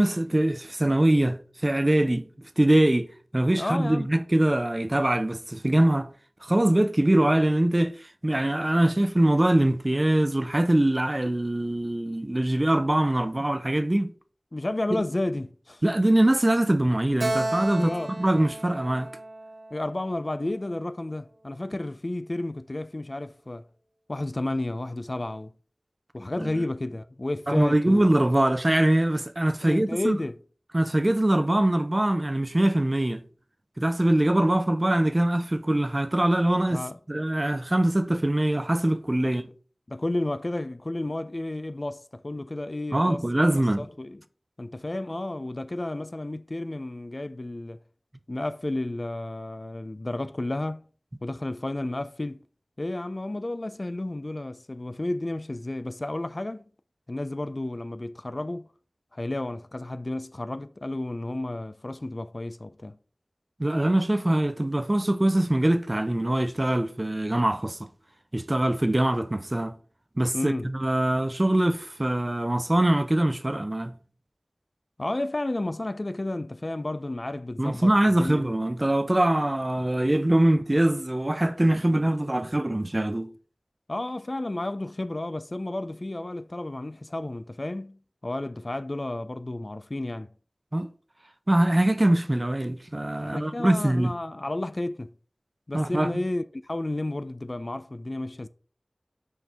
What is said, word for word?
بس في في ثانوية، في إعدادي، في ابتدائي، ما فيش اه يا حد عم. معاك كده يتابعك. بس في جامعة خلاص بقيت كبير وعاقل ان انت. يعني انا شايف الموضوع الامتياز والحياة الجي بي أربعة من أربعة والحاجات دي. مش عارف يعملوها ازاي دي. لا، دي الناس اللي عايزة تبقى معيدة، انت قاعدة اه. بتتخرج مش فارقة معاك. إيه أربعة من أربعة دي؟ إيه ده ده الرقم ده؟ أنا فاكر في ترم كنت جايب فيه مش عارف آه، واحد وثمانية وواحد وسبعة و... وحاجات غريبة كده هما وإفات بيجيبوا و... الأربعة عشان يعني، بس أنا اتفاجئت أنت إيه أصلا. ده؟ أنا اتفاجئت الأربعة من أربعة يعني مش مية في المية. كنت أحسب اللي جاب أربعة في أربعة يعني كان مقفل كل حاجة، طلع لا اللي هو ناقص ده آه، خمسة ستة في المية حسب الكلية. ده كل المواد كده، كل المواد إيه إيه بلس، ده كله كده إيه أه بلس لازما. وبلسات و... أنت فاهم؟ أه. وده كده مثلا ميد ترم جايب ال... مقفل ال... آه، الدرجات كلها، ودخل الفاينل مقفل. إيه يا عم، هم دول الله يسهل لهم دول، بس ببقى فاهمين الدنيا ماشية إزاي. بس أقول لك حاجة، الناس دي برضو لما بيتخرجوا هيلاقوا، انا كذا حد من الناس اتخرجت قالوا ان هم فرصهم تبقى كويسه وبتاع. لا أنا شايفها هتبقى فرصة كويسة في مجال التعليم، إن هو يشتغل في جامعة خاصة، يشتغل في الجامعة ذات نفسها. بس امم. كشغل في مصانع وكده مش فارقة معاه. اه هي فعلا المصانع كده كده انت فاهم، برضو المعارف المصنع بتظبط عايزة الدنيا. خبرة، انت لو طلع جايب لهم امتياز وواحد تاني خبرة هيفضل على الخبرة مش هياخدوه. اه فعلا ما ياخدوا الخبره. اه بس هم برضو في اوائل الطلبه عاملين حسابهم، انت فاهم، اوائل الدفعات دول برضو معروفين يعني. اه، ما احنا كده كده مش من الأوائل احنا كده فربنا احنا يسهل. على الله حكايتنا. بس احنا اه، ايه بنحاول نلم برضو تبقى معارف الدنيا ماشيه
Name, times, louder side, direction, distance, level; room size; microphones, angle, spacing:
voice 1, 0.0-2.3 2.6-6.1 6.4-14.1 15.8-19.1 26.4-26.6 27.5-30.2 30.7-33.2 33.8-36.8 37.1-39.4 42.9-43.9 63.6-67.9 68.3-69.7 70.2-74.0 77.6-83.3 90.7-90.9 91.5-94.2 95.7-96.2, right 1 dB, 35° right, 0.6 m, -23 dB
voice 2, 3.6-4.1 14.5-15.8 17.8-18.1 19.7-23.6 24.1-25.5 26.1-28.0 29.6-30.4 36.7-37.0 39.2-39.4 39.9-43.2 43.5-44.2 44.6-47.8 48.3-50.8 51.2-52.4 52.8-56.6 57.1-58.7 59.1-63.0 70.3-70.7 75.0-78.5 83.9-90.3 93.2-95.1 95.7-98.5, left 2 dB, 50° left, 0.3 m, -32 dB
Keyboard (musical), 17.2-20.7, right 2 dB, 90° right, 0.8 m, -33 dB
6.3 x 4.4 x 3.4 m
wide cardioid pair, 40°, 0 cm